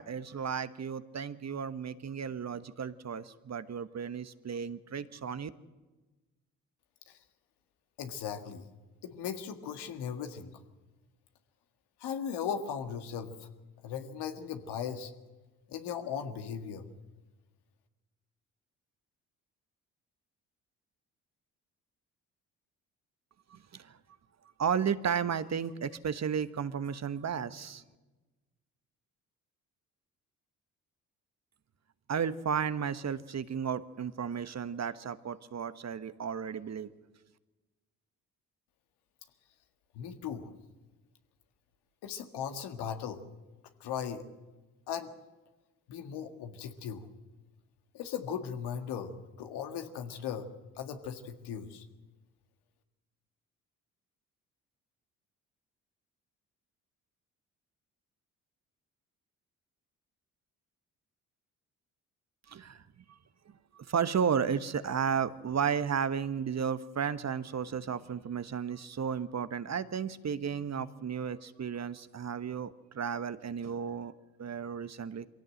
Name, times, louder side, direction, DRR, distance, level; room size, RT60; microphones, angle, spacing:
voice 1, 0.0-5.5 23.5-24.0 24.6-27.8 32.1-36.9 62.5-62.8 63.7-74.1 74.4-75.3, right 7 dB, 40° right, 13 dB, 1.2 m, -33 dB
voice 2, 8.0-8.7 9.0-10.5 12.0-13.5 13.8-15.1 15.7-16.8 39.9-40.5 42.0-43.2 43.8-44.2 44.9-45.1 45.9-47.1 47.9-50.5 50.8-51.9, left 8 dB, 70° left, 7 dB, 1.9 m, -38 dB
23.5 x 17.0 x 7.8 m, 1.2 s
hypercardioid pair, 45°, 41 cm